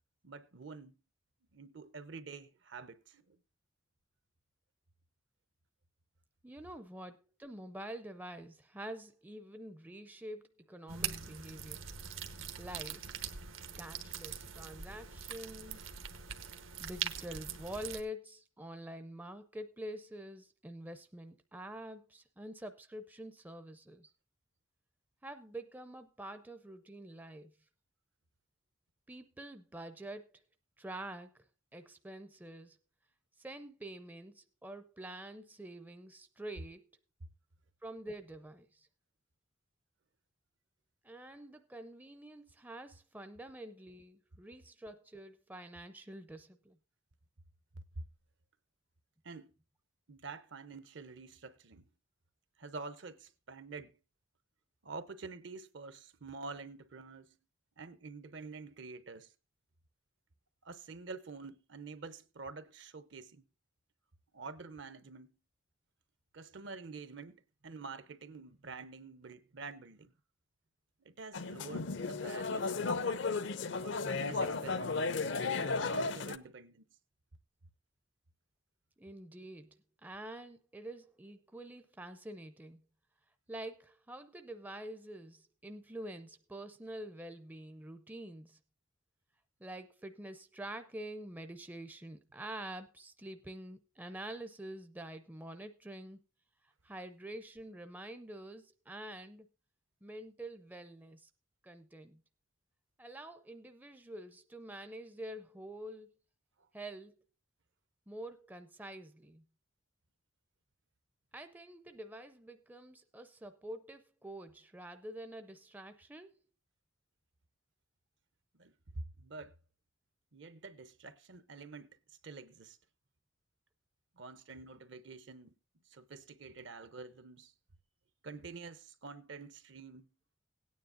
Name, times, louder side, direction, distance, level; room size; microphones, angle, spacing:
voice 1, 0.2-1.0 1.5-3.4 47.7-48.0 49.2-49.5 50.1-51.9 52.6-54.0 54.8-57.4 57.8-59.3 60.6-63.4 64.3-65.3 66.3-70.1 71.0-73.3 73.8-75.0 75.5-76.9 118.5-119.5 120.3-122.0 122.2-122.8 124.2-125.5 125.9-127.5 128.2-130.0, right 4 dB, 60° right, 0.7 m, -48 dB
voice 2, 6.4-11.9 12.6-13.1 13.8-15.9 16.8-24.1 25.2-27.5 29.1-30.4 30.8-31.4 31.7-32.8 33.4-36.9 37.8-38.9 41.0-46.8 79.0-82.8 83.5-88.6 89.6-96.2 96.8-99.5 100.0-101.3 101.6-102.2 103.0-106.1 106.7-107.2 108.1-109.4 111.3-116.4, right 1 dB, 10° right, 0.4 m, -47 dB
sound 1, 10.9-18.0, right 8 dB, 80° right, 1.1 m, -42 dB
sound 2, 71.3-76.4, left 4 dB, 60° left, 0.5 m, -34 dB
17.5 x 9.5 x 2.5 m
head